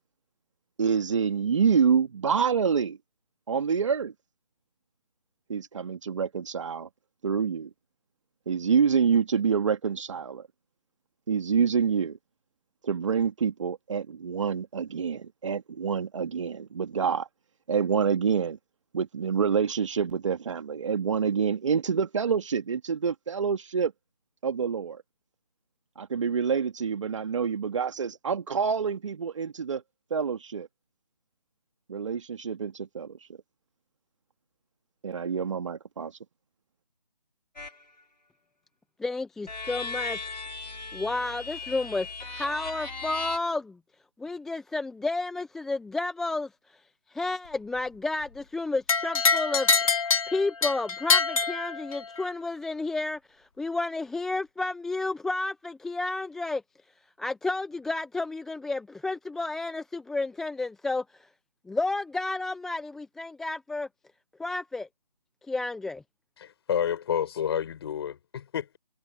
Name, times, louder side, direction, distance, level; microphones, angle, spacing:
voice 1, 0.8-3.0 3.5-4.1 5.5-6.9 7.2-7.7 8.5-10.4 11.3-12.2 12.8-17.3 17.7-18.6 18.9-23.9 24.4-25.0 26.0-29.8 30.1-30.7 31.9-33.2 35.0-36.1, right 6 dB, 45° right, 2.1 m, -27 dB
sound 1, 37.6-37.8 39.5-43.4, left 3 dB, 85° left, 5.3 m, -37 dB
voice 2, 39.0-40.4 40.9-43.8 44.2-46.8 47.1-49.7 50.3-56.6 57.2-61.3 61.7-63.9 64.4-64.9 65.5-66.0, left 2 dB, ahead, 0.7 m, -31 dB
sound 2, 48.9-52.3, left 4 dB, 55° left, 4.1 m, -25 dB
voice 3, 66.4-68.8, left 8 dB, 35° left, 6.4 m, -30 dB
figure-of-eight pair, 155°, 21 cm